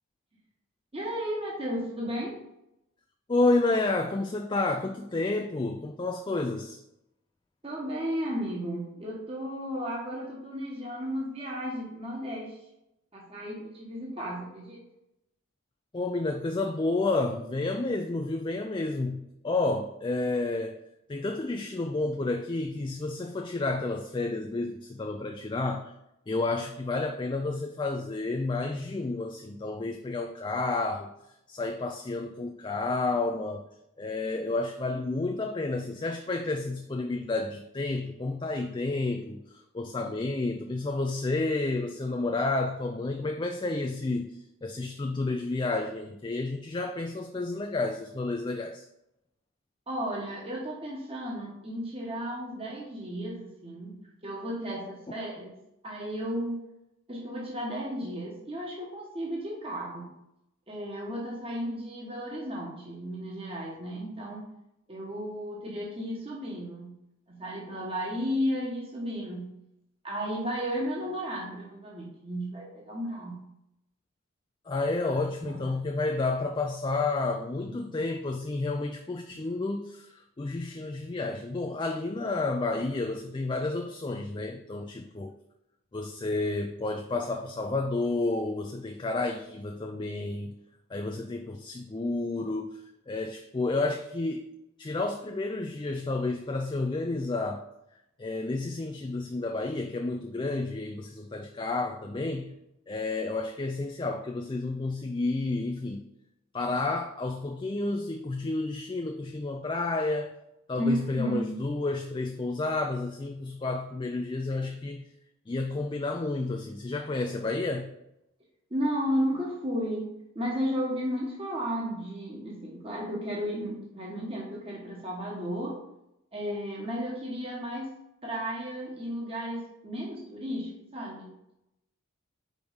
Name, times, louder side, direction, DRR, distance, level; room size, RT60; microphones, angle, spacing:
voice 1, 0.9-2.4 7.6-12.6 13.1-14.8 49.9-55.5 55.8-56.6 57.1-60.1 60.7-64.5 64.9-66.9 67.3-69.5 70.0-73.5 75.1-75.7 77.7-77.8 110.8-111.6 118.7-125.8 126.3-127.9 128.2-131.3, equal, 25° right, -3 dB, 1.1 m, -34 dB
voice 2, 3.3-6.8 15.9-20.8 21.1-25.9 26.3-31.1 31.5-33.6 34.0-48.9 74.7-85.4 85.9-90.5 90.9-94.5 94.8-97.7 98.2-102.6 102.9-106.0 106.5-110.3 110.7-115.1 115.5-117.9, left 2 dB, 20° left, 4 dB, 0.3 m, -30 dB
5.2 x 4.6 x 5.5 m, 0.85 s
head